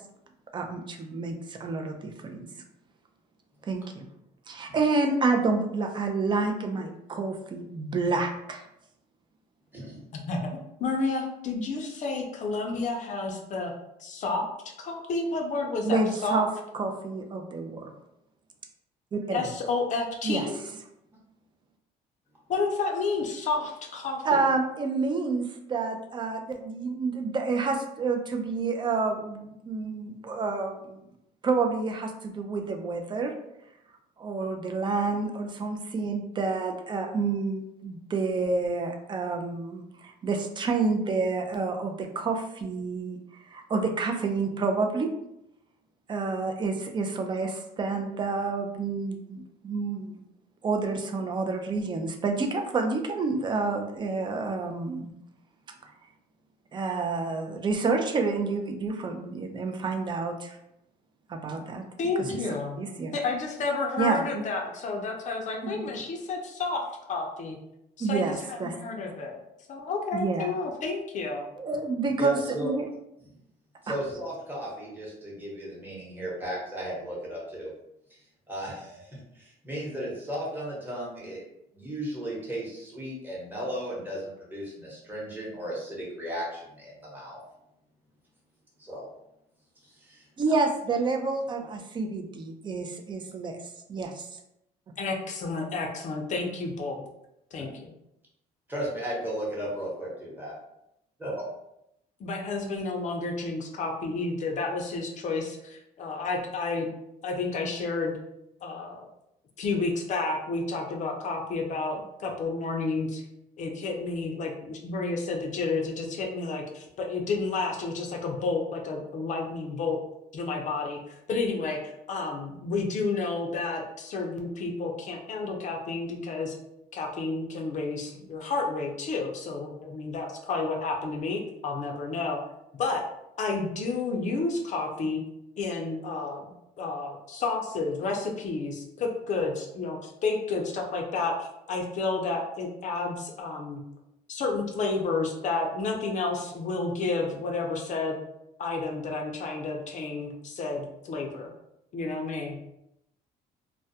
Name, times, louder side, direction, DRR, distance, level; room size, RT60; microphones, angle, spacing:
voice 1, 0.5-2.5 3.7-4.1 4.5-8.7 15.8-16.5 16.7-17.9 19.1-19.4 20.2-20.4 24.2-31.0 31.4-33.3 34.2-43.2 43.5-45.1 46.1-50.2 50.6-55.1 56.7-60.6 61.3-61.8 62.3-62.4 62.8-63.1 64.0-64.4 65.6-65.9 68.0-68.8 70.1-70.5 71.6-72.8 73.9-74.0 90.4-93.6 93.9-94.3, right 3 dB, 30° right, 4 dB, 0.4 m, -29 dB
voice 2, 10.1-10.5 10.8-13.7 14.0-14.5 14.8-16.5 19.3-20.5 22.5-24.4 62.0-62.8 63.1-66.8 67.1-67.6 68.0-69.4 69.7-71.5 95.0-97.0 97.5-97.7 102.2-106.9 107.2-108.2 108.6-109.1 109.6-113.2 113.6-120.0 120.3-126.5 126.9-132.4 132.8-133.0 133.4-135.2 135.6-136.4 136.8-143.8 144.3-148.2 148.6-151.5 151.9-152.6, left 3 dB, 45° left, 2 dB, 0.5 m, -31 dB
voice 3, 72.2-72.7 73.2-73.4 73.8-77.7 78.1-78.2 78.5-81.4 81.7-87.4 88.8-89.1 89.8-90.3 98.7-100.5 101.2-101.5, equal, 10° right, -5 dB, 1.0 m, -35 dB
2.2 x 2.1 x 2.7 m, 0.83 s
cardioid pair, 110°, 17 cm